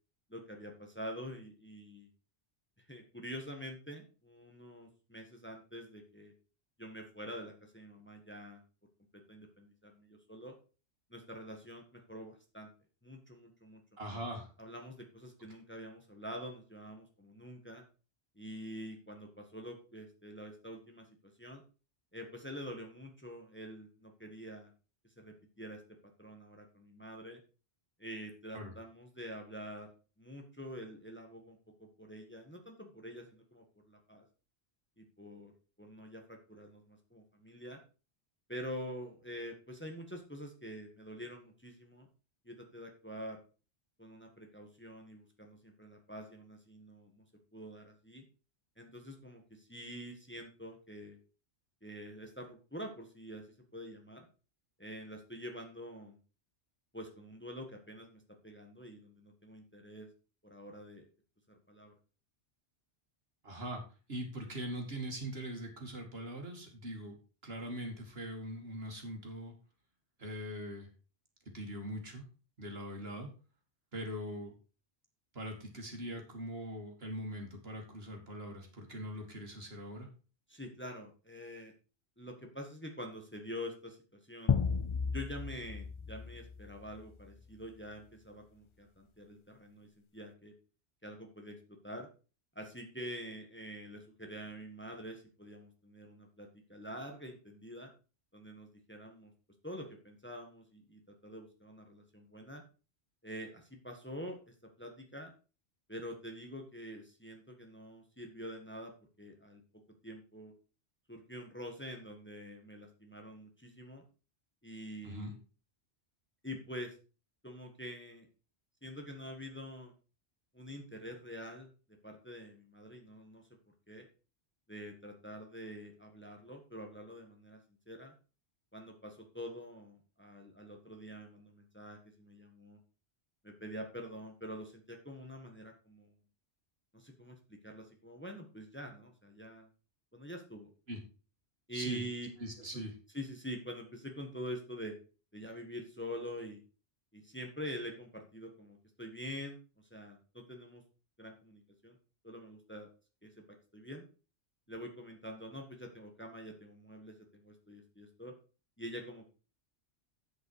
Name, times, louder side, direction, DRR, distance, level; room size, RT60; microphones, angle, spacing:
voice 1, 0.3-2.1 2.9-6.3 6.8-8.6 9.1-10.5 11.1-12.7 13.0-13.8 14.6-17.8 18.3-21.1 21.4-21.6 22.1-24.7 25.2-25.8 26.2-27.4 28.0-29.9 30.2-34.2 35.0-35.5 35.8-37.8 38.5-42.1 42.4-43.4 44.0-47.2 47.5-48.2 48.8-51.2 51.8-53.5 53.7-54.3 54.8-56.2 56.9-60.1 60.4-61.1 61.5-61.9 80.5-81.7 82.2-84.5 85.1-90.5 91.0-92.1 92.5-97.9 98.3-99.3 99.6-102.6 103.2-105.3 105.9-108.9 109.2-109.6 110.0-110.5 111.1-114.0 114.6-115.4 116.4-117.0 117.4-118.3 118.8-119.9 120.5-121.7 122.0-123.4 123.9-124.1 124.7-127.6 127.9-128.1 128.7-132.8 133.4-136.1 136.9-139.7 140.1-140.7 141.7-142.3 142.7-142.8 143.1-145.0 145.3-146.6 147.1-149.6 149.9-150.8 151.2-152.0 152.2-152.9 153.2-153.4 153.7-154.0 154.7-158.3 158.8-159.3, equal, 10° left, 3 dB, 1.6 m, -46 dB
voice 2, 14.0-14.5 28.5-28.7 63.4-63.8 64.1-67.2 67.4-69.5 70.2-70.9 71.5-72.2 72.6-73.3 73.9-74.5 75.3-80.1 115.0-115.3 140.9-141.0 141.7-142.0 142.4-142.9, equal, 65° right, 2 dB, 2.6 m, -41 dB
sound 1, 84.5-87.3, left 6 dB, 55° left, 0.3 m, -34 dB
8.3 x 7.8 x 4.7 m, 0.34 s
omnidirectional pair, 1.1 m